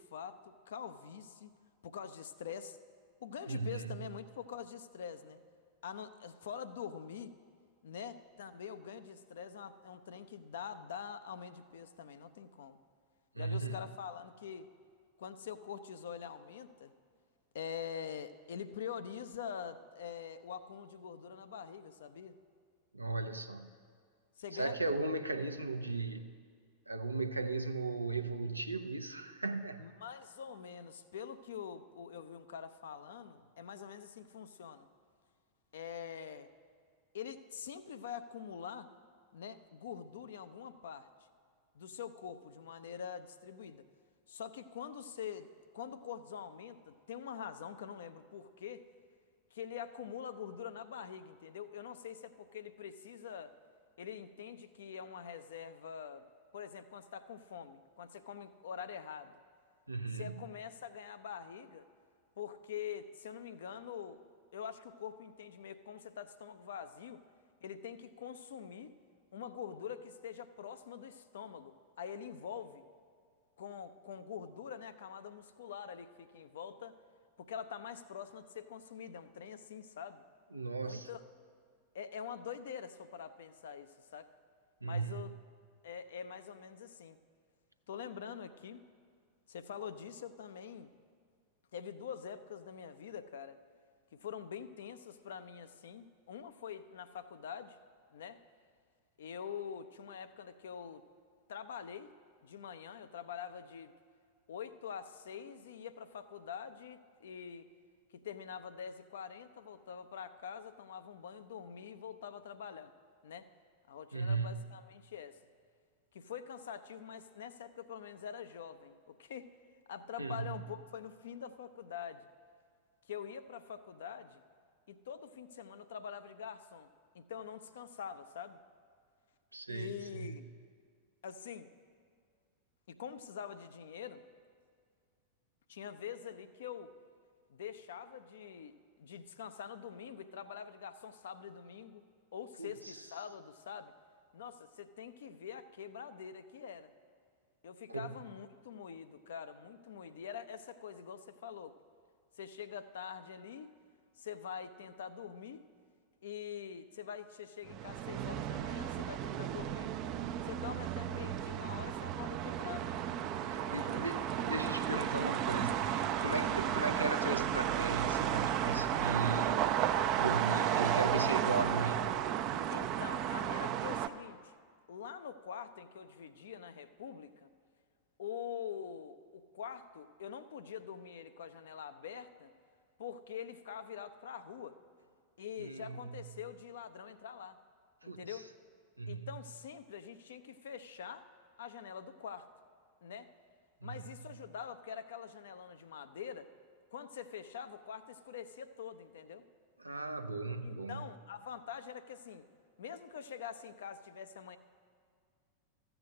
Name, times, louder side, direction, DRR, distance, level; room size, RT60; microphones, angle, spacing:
voice 1, 0.0-1.5 1.8-2.8 3.2-5.4 5.8-7.3 7.8-12.8 13.3-14.7 15.2-16.9 17.5-22.4 24.4-24.8 29.8-34.9 35.7-36.5 37.1-38.9 39.3-41.1 41.7-43.8 44.3-45.5 45.7-48.8 49.5-53.5 54.0-56.2 56.5-59.4 60.1-61.9 62.4-64.2 64.5-67.2 67.6-69.0 69.3-72.8 73.6-77.0 77.4-80.2 80.8-81.2 81.9-84.3 84.8-85.3 85.8-87.2 87.9-88.8 89.5-90.9 91.7-93.6 94.1-97.8 98.1-98.4 99.2-101.0 101.5-102.1 102.4-103.9 104.5-107.7 108.2-112.9 113.2-113.5 113.9-115.4 116.1-119.5 119.9-122.3 123.0-124.4 124.9-126.9 127.1-128.6 129.7-130.5 131.2-131.7 132.9-134.2 135.7-136.9 137.5-142.0 142.3-143.9 144.3-146.9 147.6-151.8 152.4-153.7 154.2-155.7 156.2-159.9 160.4-163.1 163.6-164.1 172.7-174.5 174.9-177.5 178.2-182.5 183.0-184.8 185.4-187.6 188.0-188.5 189.1-191.3 191.6-192.5 193.0-193.3 193.8-196.5 196.9-199.5 200.6-202.5 202.8-204.6, left 8 dB, 60° left, 11 dB, 0.5 m, -45 dB
voice 2, 3.5-4.0 13.4-13.8 22.9-23.7 24.5-26.3 26.9-29.9 59.9-60.3 80.5-81.1 84.8-85.2 114.1-114.6 120.2-120.6 129.5-130.3 142.6-143.1 147.9-148.1 163.5-169.6 170.2-172.1 185.6-186.1 188.0-188.4 189.0-189.3 193.8-194.0 199.8-201.0, right 3 dB, 85° right, 7 dB, 0.6 m, -36 dB
sound 1, 157.7-174.1, right 10 dB, 40° right, 0.4 m, -33 dB
13.5 x 7.9 x 6.4 m, 2.1 s
figure-of-eight pair, 90°, 0 cm